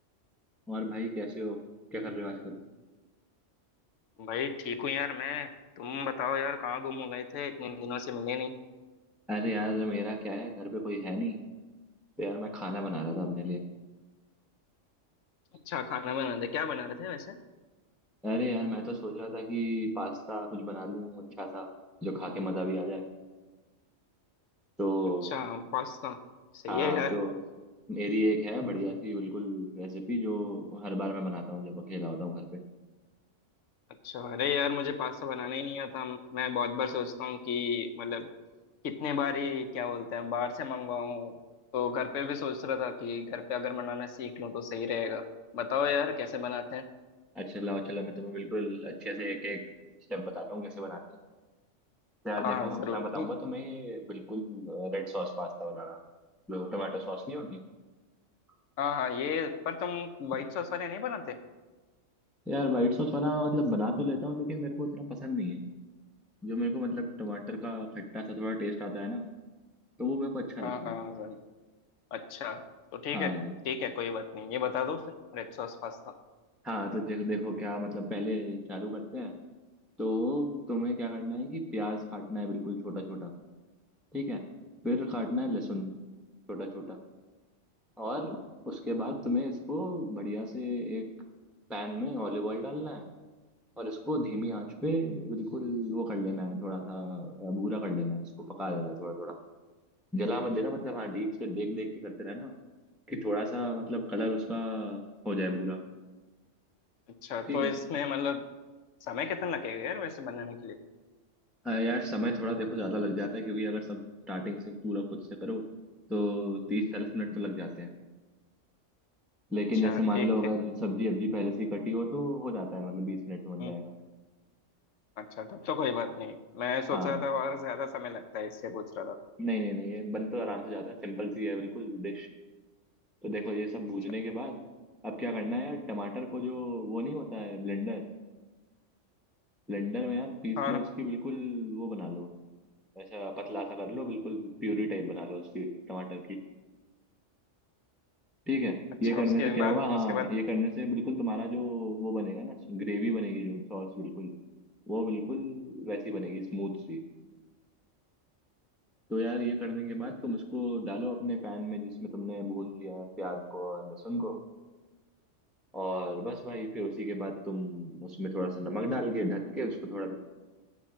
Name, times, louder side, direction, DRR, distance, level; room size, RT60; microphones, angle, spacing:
voice 1, 0.7-1.6 1.9-2.6 9.3-11.4 12.2-13.6 18.2-21.7 22.0-23.1 24.8-25.3 26.7-27.3 27.9-32.6 47.3-49.6 50.1-51.0 52.2-56.0 56.5-57.6 62.5-65.6 66.4-69.3 70.0-71.0 73.1-73.6 76.6-79.3 80.0-83.3 84.1-84.4 84.8-85.9 86.5-87.0 88.0-91.1 91.7-93.0 93.8-99.3 100.1-102.5 103.1-105.8 107.5-107.7 111.6-115.7 116.1-117.9 119.5-123.9 126.9-127.3 129.4-132.3 133.2-134.6 135.0-138.0 139.7-142.3 143.0-146.4 148.5-154.3 154.9-157.0 159.1-164.4 165.7-170.2, left 1 dB, ahead, 3 dB, 0.6 m, -33 dB
voice 2, 4.2-5.5 5.8-8.5 15.7-17.4 25.2-26.2 26.5-27.2 34.0-38.3 38.8-41.3 41.7-45.2 45.5-46.9 52.4-53.3 58.8-61.4 70.6-71.4 72.1-72.6 72.9-73.4 73.6-76.2 107.2-108.5 109.1-110.8 119.8-120.5 123.6-123.7 125.2-129.2 140.6-140.8 149.1-150.3, left 6 dB, 80° left, 10 dB, 1.1 m, -33 dB
7.7 x 7.2 x 6.2 m, 1.2 s
omnidirectional pair, 1.3 m